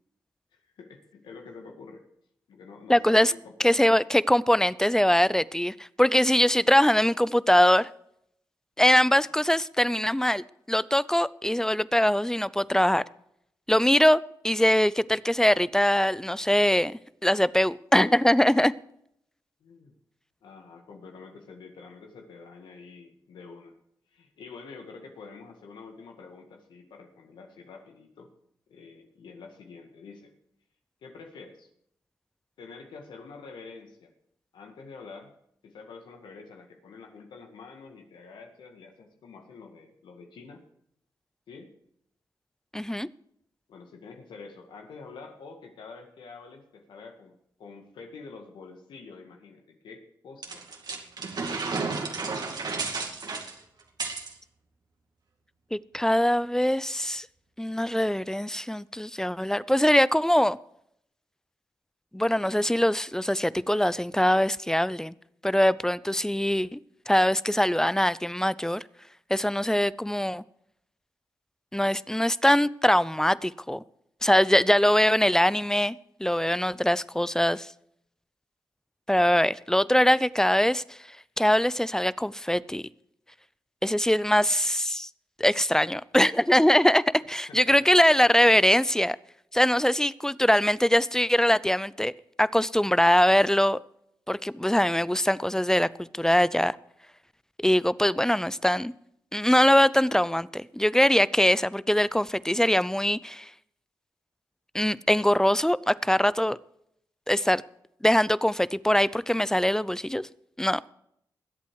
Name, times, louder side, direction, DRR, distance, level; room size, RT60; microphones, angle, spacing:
voice 1, 0.5-2.0 2.5-3.9 19.6-19.9 20.4-23.7 24.1-28.3 28.7-30.3 31.0-31.7 32.6-34.1 34.5-35.3 35.6-40.6 41.5-41.7 43.7-47.3 47.6-50.6 51.5-52.2 87.5-88.0, left 4 dB, 80° left, 3 dB, 1.9 m, -47 dB
voice 2, 2.9-3.3 3.6-7.9 8.8-13.0 13.7-14.2 14.4-18.7 42.7-43.1 55.7-57.3 57.6-60.6 62.1-65.1 65.4-66.8 67.1-68.8 69.3-70.4 71.7-73.8 74.2-77.7 79.1-80.8 81.4-82.8 83.8-85.1 85.4-89.2 89.5-92.1 92.4-93.8 94.3-95.9 96.1-96.8 97.6-98.9 99.3-103.5 104.7-106.6 107.3-107.6 108.0-110.2 110.6-110.8, equal, 5° left, 19 dB, 0.5 m, -22 dB
sound 1, 50.4-54.3, right 4 dB, 60° right, 2.4 m, -32 dB
21.5 x 8.2 x 4.8 m, 0.72 s
supercardioid pair, 45°, 8 cm